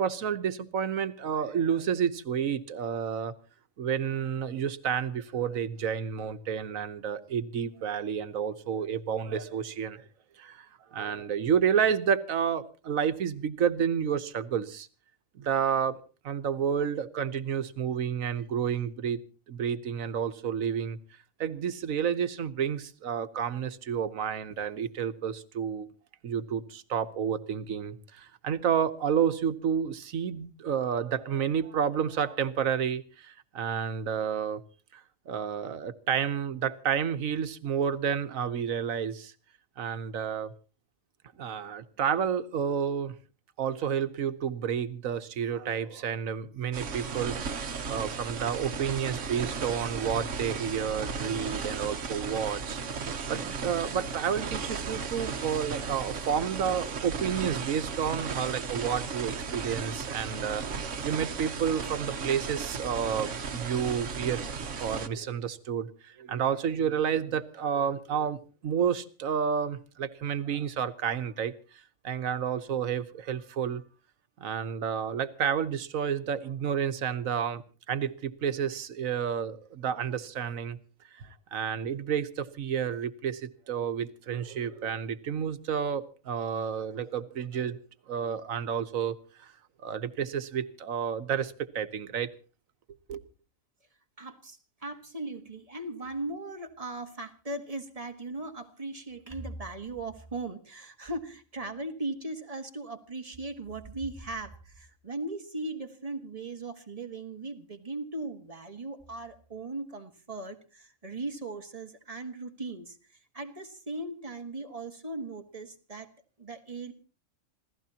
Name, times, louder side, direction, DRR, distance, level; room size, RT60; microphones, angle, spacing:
voice 1, 0.0-3.3 3.8-10.0 10.4-14.9 15.4-16.0 16.2-19.2 19.5-21.0 21.4-25.9 26.2-34.6 34.9-39.3 39.8-40.5 41.4-43.1 43.6-47.4 47.9-52.8 53.3-64.4 64.8-71.5 72.0-73.8 74.4-77.6 77.9-80.8 81.1-87.8 88.1-89.5 89.8-92.3 93.1-93.2, right 8 dB, 85° right, 12 dB, 1.4 m, -30 dB
sound 1, 46.7-65.1, right 5 dB, 70° right, 1.5 m, -35 dB
voice 2, 94.2-113.0 113.3-116.1 116.4-116.9, right 2 dB, 30° right, 6 dB, 1.7 m, -38 dB
27.0 x 16.5 x 2.8 m, 0.35 s
omnidirectional pair, 1.4 m